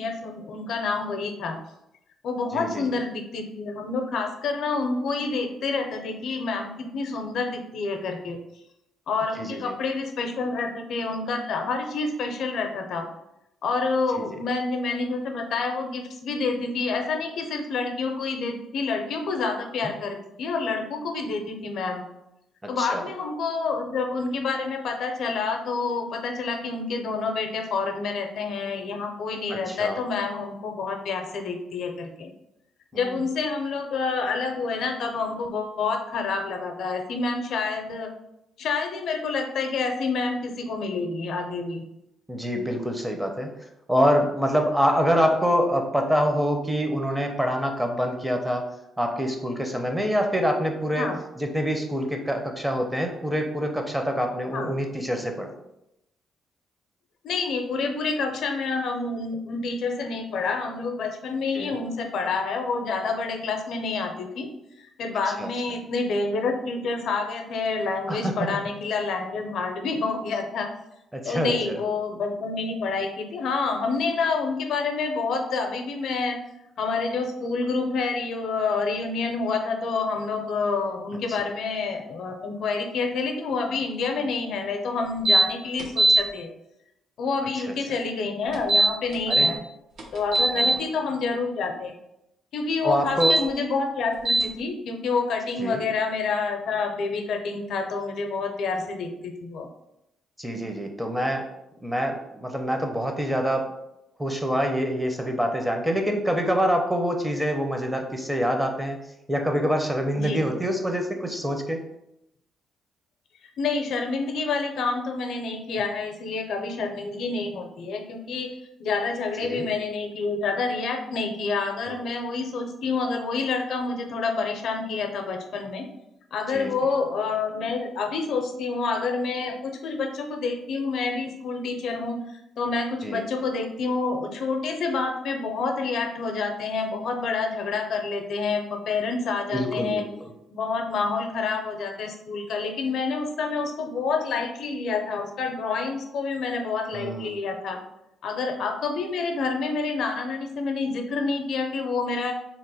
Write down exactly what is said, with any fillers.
Years उन उनका नाम वही था। वो जी, बहुत जी, जी। सुंदर दिखती थी। हम लोग खासकर ना उनको ही देखते रहते थे कि मैम कितनी सुंदर दिखती है करके। और जी, उनके जी, जी। कपड़े भी स्पेशल रहते थे, उनका त हर चीज़ स्पेशल रहता था। और जी, जी। मैंने मैंने जैसे बताया वो गिफ्ट्स भी देती थी। ऐसा नहीं कि सिर्फ़ लड़कियों को ही देती थी, लड़कियों को ज़्यादा प्यार करती थी और लड़कों को भी देती थी मैम। तो बाद अच्छा। में हमको जब उनके बारे में पता चला, तो पता चला कि उनके दोनों बेटे फ़ॉरेन में रहते हैं, यहाँ कोई नहीं रहता है, अच्छा। तो मैम उनको बहुत प्यार से देखती है करके। जब ओह! उनसे हम लोग अ, अलग हुए ना तब हमको बहुत खराब लगा था। ऐसी मैम शायद शायद ही मेरे को लगता है कि ऐसी मैम किसी को मिलेगी आगे भी। जी, बिल्कुल सही बात है। और मतलब अ, अगर आपको अ, पता हो कि उन्होंने पढ़ाना कब बंद किया था, आपके स्कूल के समय में या फिर आपने पूरे हाँ, जितने भी स्कूल के क कक्षा होते हैं, पूरे पूरे कक्षा तक आपने उ हाँ। उन्हीं टीचर से पढ़ा? नहीं, नहीं, पूरे-पूरे कक्षा में हम उन उन टीचर से नहीं पढ़ा, हम लोग बचपन में ही जी। उनसे पढ़ा है, वो ज़्यादा बड़े क्लास में नहीं आती थी। फिर बाद अच्छा, में अच्छा। इतने डेंजरस टीचर्स आ गए थे लैंग्वेज पढ़ाने के लिए, लैंग्वेज हार्ड भी हो गया था। तो अच्छा, नहीं, अच्छा। वो बचपन में ही पढ़ाई की थी। हाँ, हमने ना उनके बारे में बहुत अभी भी मैं हमारे जो स्कूल ग्रुप है रियू अ, रियूनियन हुआ था तो हम लोग अ, उनके बारे अच्छा। में अ, इंक्वायरी किए थे, लेकिन वो अभी इंडिया में नहीं है, नहीं तो हम जाने के लिए सोचे थे। वो अभी अच्छा, यूके अच्छा। चली गई हैं, यहाँ पे नहीं अरे! है। तो अगर ओह! रहती तो हम ज़रूर जाते। क्योंकि तो वो आपको ख़ासकर मुझे बहुत प्यार करती थी, क्योंकि वो कटिंग जी। वग़ैरह मेरा ऐसा बेबी कटिंग था, तो मुझे बहुत प्यार से देखती थी वो। जी, जी, जी। तो मैं मैं मतलब मैं तो बहुत ही ज़्यादा खुश हुआ ये ये सभी बातें जान के, लेकिन कभी-कभार आपको वो चीज़ें, वो मज़ेदार किस्से याद आते हैं या कभी-कभार शर्मिंदगी जी। होती है उस वज़ह से कुछ सोच के? नहीं, शर्मिंदगी वाले काम तो मैंने नहीं किया है, इसलिए कभी शर्मिंदगी नहीं होती है क्योंकि ज़्यादा झगड़े भी जी। मैंने नहीं किए, ज़्यादा रिएक्ट नहीं किया। अगर ओह! मैं वही सोचती हूँ, अगर वही लड़का मुझे थोड़ा परेशान किया था बचपन में, अगर जी, वो जी। अ, मैं अभी सोचती हूँ, अगर मैं कुछ-कुछ बच्चों को देखती हूँ, मैं भी स्कूल टीचर हूँ, तो मैं कुछ जी। बच्चों को देखती हूँ, छोटे से बात पे बहुत रिएक्ट हो जाते हैं, बहुत बड़ा झगड़ा कर लेते हैं, प पेरेंट्स आ जाते बिल्कुल, हैं, बिल्कुल। बहुत माहौल खराब हो जाता है स्कूल का, लेकिन मैंने उस समय उसको बहुत लाइटली लिया था, उसका ड्राइंग्स को भी मैंने बहुत लाइटली हुँ। लिया था। अगर अ, कभी मेरे घर में मेरे नाना-नानी से मैंने ज़िक्र नहीं किया कि वो मेरा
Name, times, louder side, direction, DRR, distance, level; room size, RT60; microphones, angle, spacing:
voice 1, 0.0-1.6 2.2-8.4 9.1-13.1 13.6-22.0 22.7-32.3 32.9-38.1 38.6-41.8 50.9-51.2 54.5-54.7 57.2-64.5 64.8-70.7 71.2-76.4 76.8-86.5 87.2-89.6 90.1-91.9 92.5-99.7 110.1-110.5 113.6-125.9 126.3-132.2 132.6-140.0 140.5-147.8 148.2-152.3, left 4 dB, 70° left, 4 dB, 0.5 m, -28 dB
voice 2, 2.5-2.8 9.4-9.7 14.1-14.4 22.6-23.0 29.5-30.0 32.9-33.3 42.3-43.5 43.9-48.7 49.0-51.1 51.4-55.5 61.5-61.7 65.4-65.5 68.1-68.5 71.1-71.8 81.4-81.5 87.7-87.8 89.3-89.5 90.6-90.8 92.8-93.4 95.6-95.8 100.4-101.5 101.8-103.7 104.2-109.0 109.3-111.8 119.4-119.7 121.9-122.0 126.5-126.7 133.0-133.2 139.5-140.1 146.9-147.3, equal, 10° right, 4 dB, 0.5 m, -26 dB
sound 1, 85.3-85.4 85.8-86.2 88.5-89.5 90.0-90.7 93.1-93.4 94.3-94.4, right 2 dB, 70° right, 0.7 m, -19 dB
2.9 x 2.0 x 4.1 m, 0.85 s
cardioid pair, 90°, 0 cm